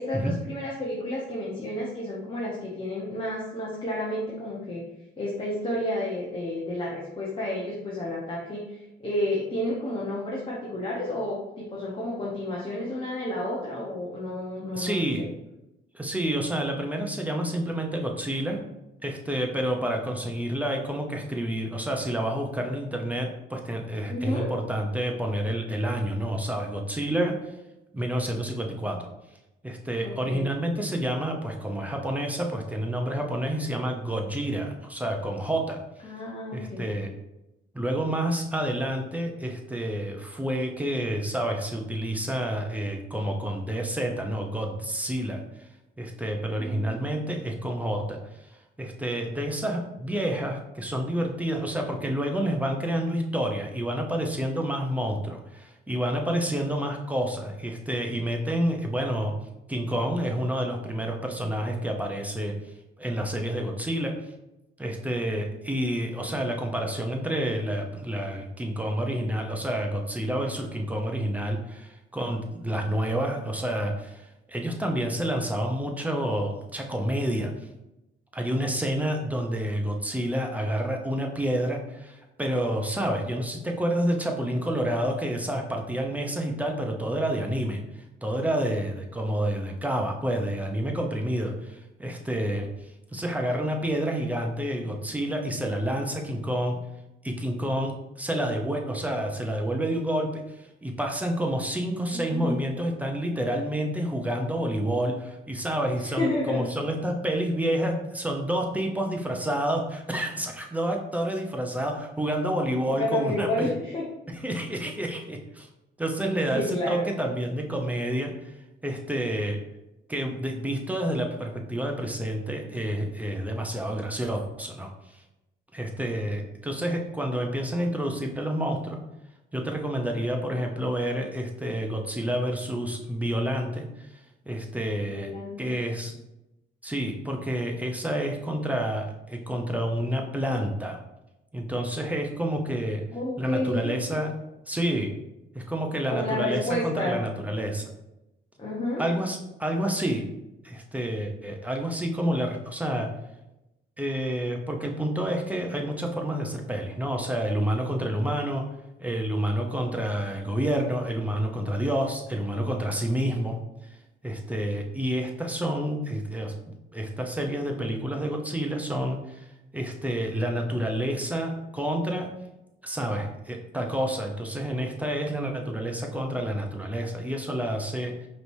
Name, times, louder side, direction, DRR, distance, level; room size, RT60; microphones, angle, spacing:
voice 1, 0.0-4.8 5.2-15.1 24.1-24.5 30.0-30.4 36.0-36.9 46.6-47.2 102.1-102.6 106.0-106.7 112.9-114.0 116.5-117.1 134.9-135.8 143.1-143.9 146.1-147.3 148.6-149.0, left 1 dB, 25° left, -5 dB, 1.0 m, -31 dB
voice 2, 14.7-15.2 15.9-18.6 19.0-27.5 27.9-29.1 29.6-35.8 36.5-37.1 37.7-45.7 46.0-48.5 48.8-59.3 59.7-62.5 63.0-64.3 64.8-77.5 78.3-96.8 97.2-113.7 114.3-115.7 116.0-118.5 118.8-119.6 120.1-125.2 125.7-129.0 129.5-134.2 134.5-135.3 135.6-136.1 136.8-141.0 141.5-143.0 143.4-144.3 144.7-145.1 145.5-147.9 149.0-150.2 150.6-153.1 154.0-158.6 159.0-163.6 164.2-166.5 166.9-169.5 169.7-172.3 172.8-178.1, right 1 dB, 5° right, 2 dB, 0.7 m, -29 dB
5.0 x 3.2 x 2.7 m, 0.92 s
cardioid pair, 90°, 20 cm